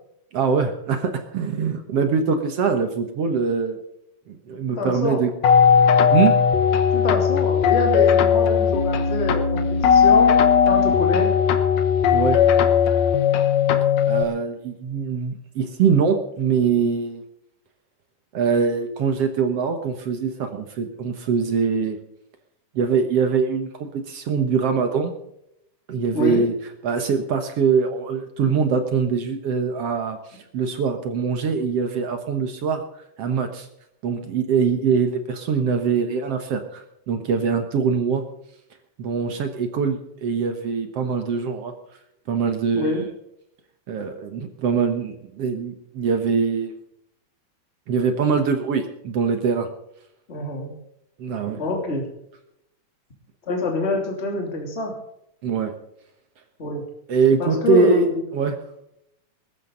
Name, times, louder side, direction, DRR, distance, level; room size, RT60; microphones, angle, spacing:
voice 1, 0.3-3.8 4.3-5.3 6.1-6.4 12.1-12.4 14.1-17.2 18.3-22.0 22.8-25.1 25.9-26.5 26.8-30.2 30.5-32.8 33.2-33.7 34.0-38.2 39.0-41.7 42.3-43.1 43.9-46.7 47.9-49.7 51.2-51.6 55.4-55.8 57.1-58.0 58.3-58.6, right 5 dB, 60° right, 7 dB, 2.0 m, -23 dB
voice 2, 4.8-5.2 6.9-10.3 10.7-11.3 26.1-26.4 42.7-43.1 50.3-50.7 51.6-52.1 53.5-54.9 56.6-56.8 57.4-58.2, left 2 dB, 20° left, 1 dB, 2.9 m, -25 dB
sound 1, 5.4-14.2, left 7 dB, 65° left, 2.1 m, -17 dB
21.0 x 12.5 x 3.9 m, 0.79 s
omnidirectional pair, 3.6 m